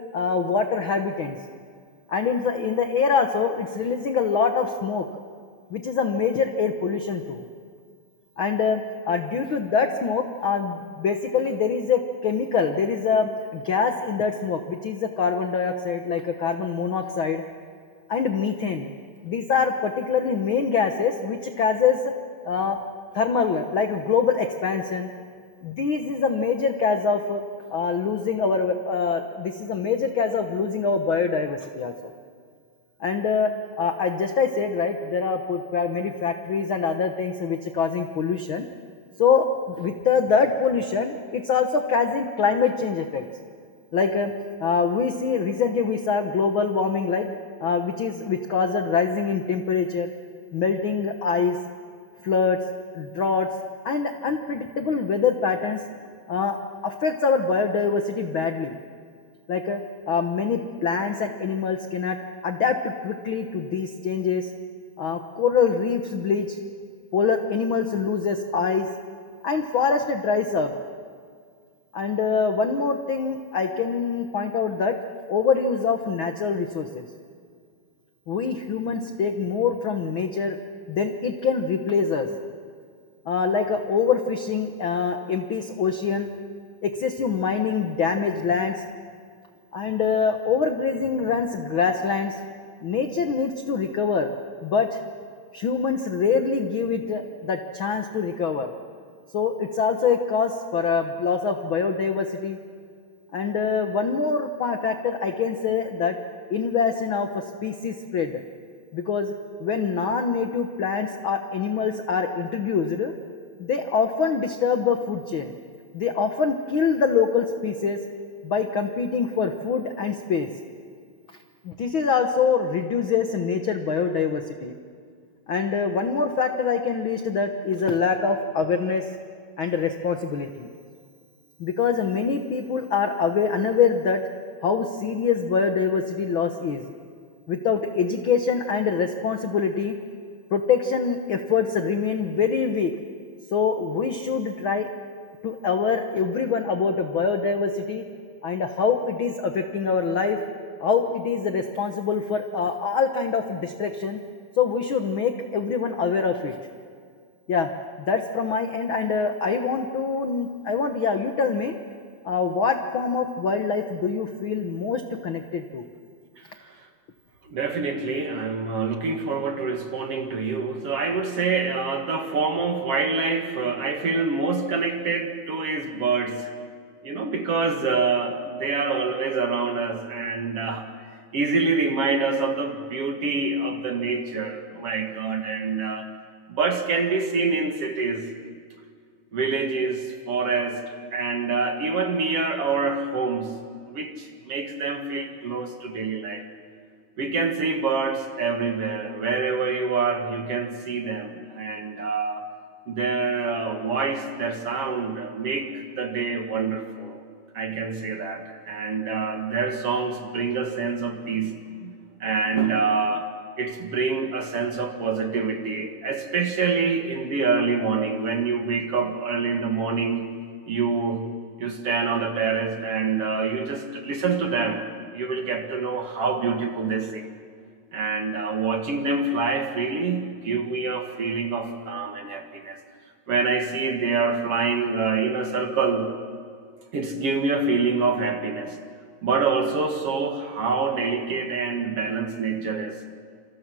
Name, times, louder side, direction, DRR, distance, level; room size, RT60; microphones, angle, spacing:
voice 1, 0.1-1.4 2.1-5.0 5.7-7.5 8.4-17.4 18.1-18.9 19.2-22.1 22.4-22.8 23.1-25.1 25.6-27.4 27.7-32.1 33.0-33.5 33.8-38.6 39.2-43.2 43.9-44.3 44.6-47.3 47.6-50.1 50.5-51.6 52.2-52.6 52.9-53.5 53.8-55.8 56.3-56.6 56.8-58.8 59.5-59.8 60.1-62.2 62.4-64.5 65.0-66.6 67.1-68.9 69.4-70.7 71.9-75.0 75.3-77.0 78.3-80.6 80.9-82.3 83.3-86.3 86.8-88.7 89.7-92.4 92.8-94.3 94.6-95.0 95.5-98.7 99.3-102.6 103.3-106.1 106.5-107.3 107.6-108.4 108.9-109.3 109.6-113.1 113.6-115.5 115.9-118.0 118.4-120.5 121.6-124.8 125.5-129.0 129.6-130.7 131.6-134.2 134.6-136.9 137.5-139.9 140.5-142.9 143.5-144.9 145.4-148.0 148.4-150.4 150.8-154.2 154.6-156.5 157.5-157.7 158.0-161.7 162.2-165.8, left 5 dB, 70° left, 6 dB, 1.2 m, -24 dB
voice 2, 167.4-176.5 177.0-180.9 181.3-186.1 186.5-188.3 189.3-190.8 191.1-193.5 193.9-196.5 197.2-202.4 202.9-207.2 207.5-211.9 212.2-213.3 213.6-220.3 220.7-221.3 221.6-224.8 225.1-227.3 227.9-232.8 233.3-236.2 236.9-238.8 239.2-243.0, right 4 dB, 50° right, 4 dB, 2.4 m, -26 dB
29.0 x 27.5 x 6.3 m, 2.1 s
omnidirectional pair, 4.0 m